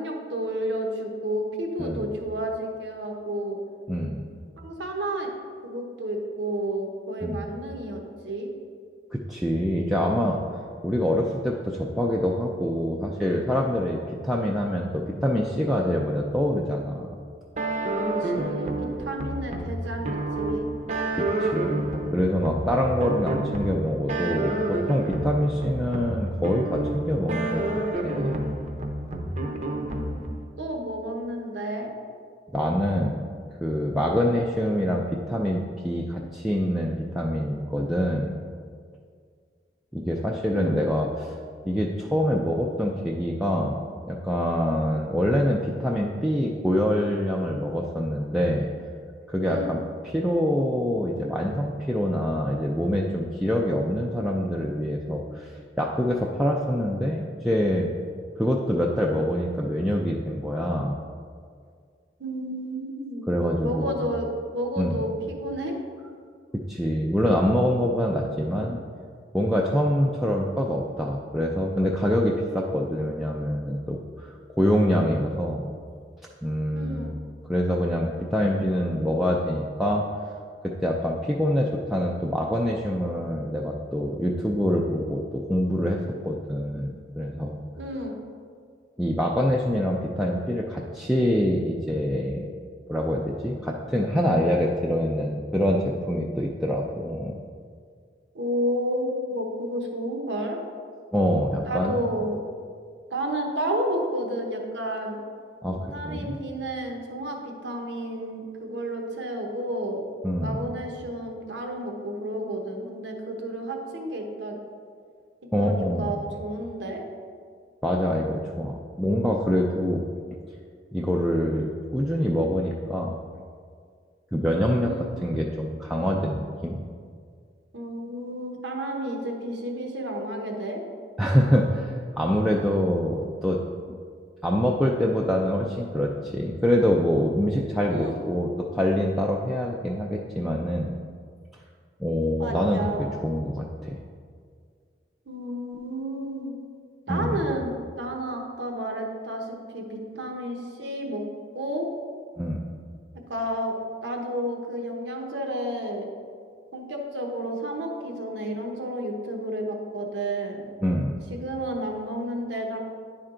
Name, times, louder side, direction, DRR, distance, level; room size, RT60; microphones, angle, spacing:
voice 1, 0.0-3.6 4.6-5.3 5.6-8.5 18.0-20.7 29.3-31.9 40.5-40.8 49.4-49.7 62.2-63.2 63.6-65.8 68.0-68.2 68.5-68.7 76.7-77.2 87.8-88.2 98.3-100.6 101.6-102.4 103.1-105.2 105.9-110.0 110.4-114.6 115.6-117.0 124.8-125.1 127.7-130.8 137.9-138.2 142.4-143.2 145.3-146.5 147.1-151.2 151.5-151.9 153.1-153.8 154.0-156.1 156.7-160.7 161.3-162.8, right 1 dB, 85° right, 2 dB, 1.0 m, -31 dB
voice 2, 3.9-4.2 7.2-7.4 9.1-10.4 10.8-17.1 21.4-27.6 28.0-28.4 32.5-33.2 33.6-38.3 39.9-41.4 41.6-43.8 44.1-48.7 49.3-49.8 50.0-55.5 55.8-57.9 58.4-61.0 63.3-64.0 64.8-65.0 66.5-68.8 69.3-75.7 76.4-77.1 77.5-80.0 80.6-87.6 89.0-92.5 92.9-97.3 101.1-102.2 105.6-105.8 106.0-106.4 110.2-110.6 115.5-116.2 117.8-120.0 120.9-123.2 124.3-124.9 125.2-126.8 131.2-133.6 134.4-140.9 142.0-144.0 147.1-147.4 152.4-152.6 160.8-161.1, equal, ahead, -3 dB, 0.4 m, -25 dB
sound 1, 17.6-30.5, right 2 dB, 40° right, 0.6 m, -29 dB
9.7 x 4.5 x 3.7 m, 2.1 s
head